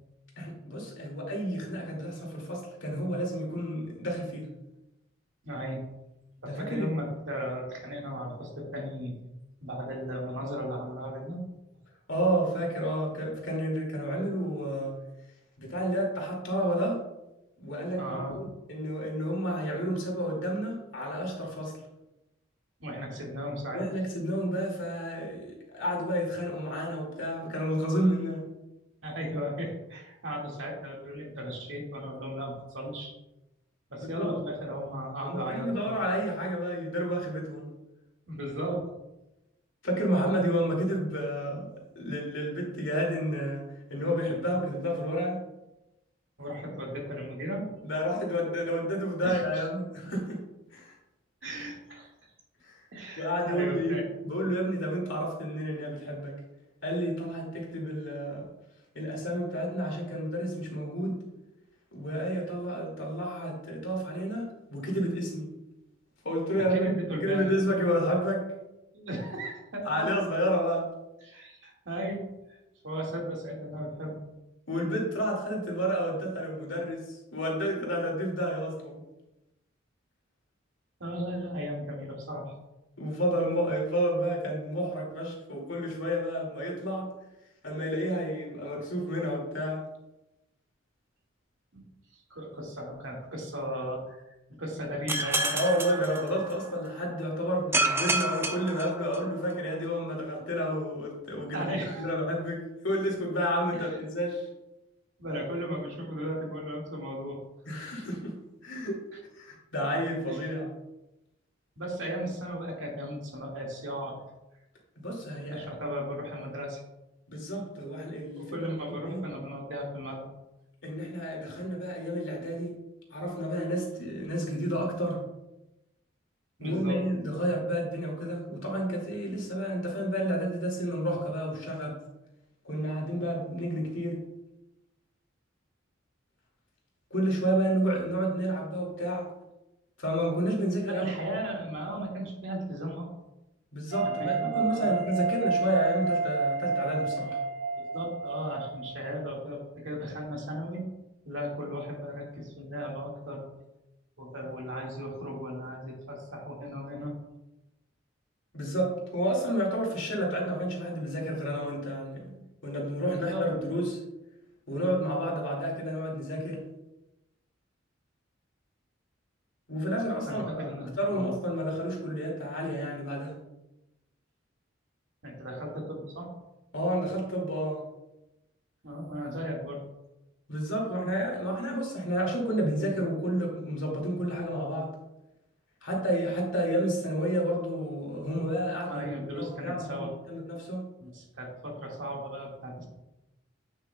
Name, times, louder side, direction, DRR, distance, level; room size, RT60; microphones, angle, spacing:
voice 1, 0.4-4.5 6.4-6.9 12.1-14.9 15.6-17.0 17.6-21.7 23.7-28.4 34.0-34.3 35.2-37.7 39.8-41.7 42.0-45.4 47.8-50.4 50.7-51.0 52.6-52.8 53.2-56.4 56.8-58.5 58.9-61.2 61.9-65.5 66.2-66.9 67.2-68.5 69.8-70.9 74.7-79.0 83.0-87.1 87.6-89.8 95.5-104.5 107.7-108.3 108.6-109.0 109.3-110.7 115.0-115.7 117.3-118.6 118.9-119.2 120.8-122.8 123.1-125.2 126.6-132.0 132.6-134.2 137.1-139.3 140.0-141.0 143.7-147.4 158.5-162.2 162.6-164.0 164.7-166.6 169.7-173.4 176.7-177.8 180.5-184.9 185.8-189.1 189.3-190.8, equal, 80° left, -1 dB, 2.2 m, -30 dB
voice 2, 5.4-5.8 6.4-9.1 9.6-11.4 18.0-18.4 22.8-23.8 29.0-33.1 33.9-36.0 38.3-38.8 46.4-47.7 49.2-49.6 51.4-52.1 52.9-54.0 66.7-67.5 68.9-70.1 71.2-72.2 72.8-74.2 81.0-82.5 91.7-91.8 92.1-95.5 101.5-102.1 103.7-103.8 105.2-107.4 110.2-110.5 111.8-114.2 115.4-116.8 118.4-120.3 126.6-127.0 140.9-143.1 144.0-145.4 146.6-146.7 147.8-150.9 151.3-153.4 154.2-157.2 162.2-162.4 163.0-163.5 170.3-171.3 175.2-176.3 178.8-179.8 188.9-190.1 191.0-192.8, equal, 90° right, -1 dB, 1.9 m, -36 dB
sound 1, 95.1-96.8 97.7-99.5, right 2 dB, 15° right, 0.4 m, -29 dB
sound 2, 143.9-149.1, right 4 dB, 55° right, 0.7 m, -30 dB
8.9 x 6.2 x 2.2 m, 0.95 s
head